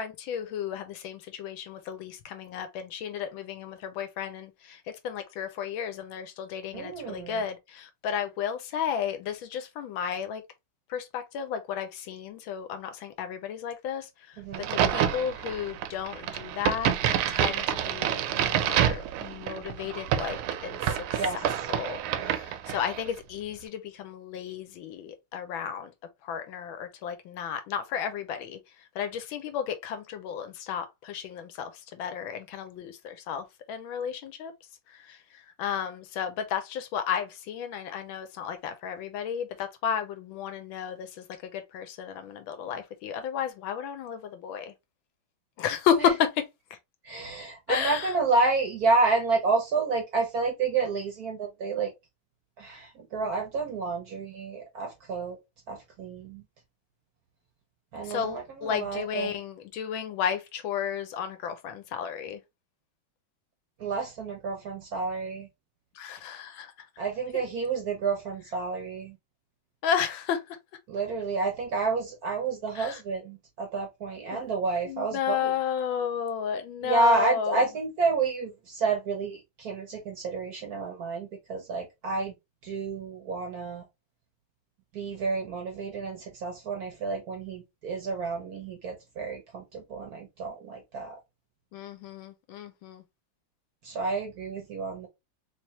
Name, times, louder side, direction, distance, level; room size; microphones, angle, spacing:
voice 1, 0.0-10.4 10.9-14.1 14.7-16.9 17.3-21.2 21.8-25.9 26.2-28.6 28.9-34.5 35.1-35.2 35.6-44.7 45.6-46.4 47.7-48.1 58.0-62.4 66.0-66.7 69.8-70.6 72.8-73.0 74.3-74.5 74.9-77.6 91.7-93.0, left 8 dB, 75° left, 1.4 m, -33 dB
voice 2, 6.7-7.4 14.4-15.0 21.2-21.7 47.0-51.9 52.6-55.4 55.7-56.4 57.9-59.3 63.8-65.5 67.0-69.2 70.9-75.5 76.8-82.3 82.6-83.8 84.9-91.2 93.8-95.1, right 3 dB, 60° right, 1.0 m, -30 dB
Crack, 14.5-23.1, right 10 dB, 85° right, 1.5 m, -28 dB
3.3 x 3.3 x 2.8 m
omnidirectional pair, 2.3 m